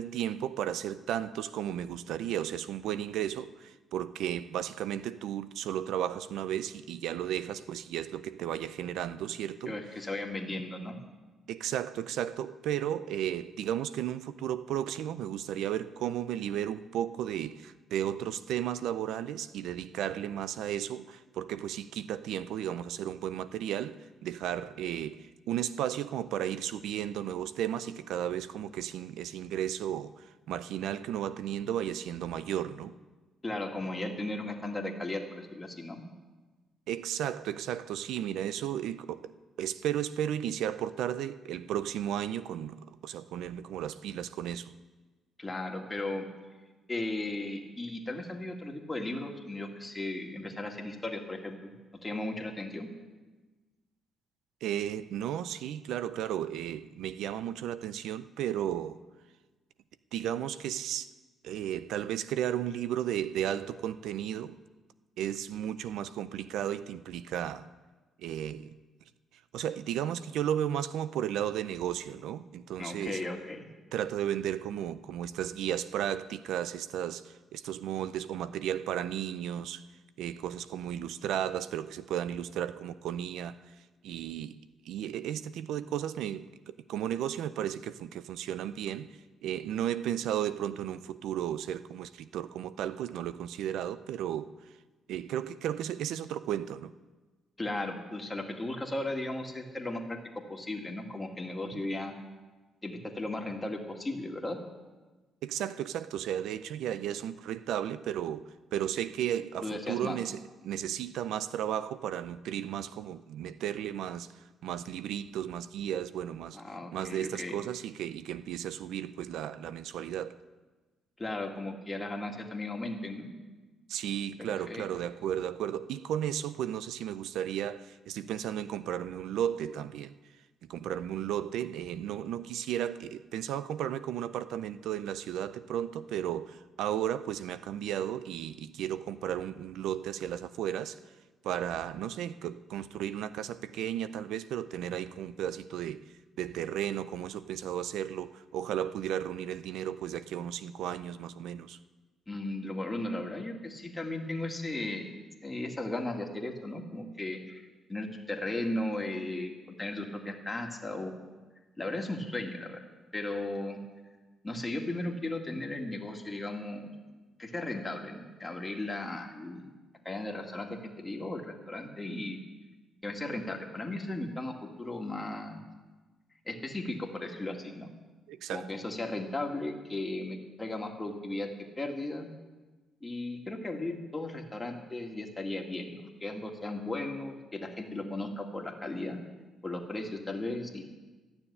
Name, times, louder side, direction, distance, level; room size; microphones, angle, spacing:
voice 1, 0.0-9.8 11.5-33.0 36.9-39.3 39.6-44.7 54.6-59.0 60.1-61.1 61.4-64.6 65.2-67.7 68.2-68.7 69.5-73.2 73.9-79.8 80.2-83.7 84.0-84.6 84.9-94.5 95.1-96.9 105.4-116.6 116.9-120.4 123.9-130.1 130.6-141.0 141.4-146.0 146.4-151.8 178.3-178.7, right 10 dB, 85° right, 0.5 m, -34 dB
voice 2, 9.7-11.0 33.4-36.0 45.4-46.3 46.9-51.6 52.0-52.9 72.8-73.7 97.6-100.2 100.5-102.1 102.8-104.6 109.6-110.2 116.5-117.6 121.2-123.3 124.4-124.8 152.3-155.1 155.4-159.5 159.8-161.1 161.8-162.8 163.1-163.8 164.4-166.9 167.4-169.7 170.0-172.4 173.0-175.6 176.5-177.9 178.5-181.5 181.8-182.3 183.0-189.2 189.6-190.8, left 2 dB, 15° left, 2.1 m, -36 dB
14.0 x 7.1 x 9.9 m
cardioid pair, 90°, 0 cm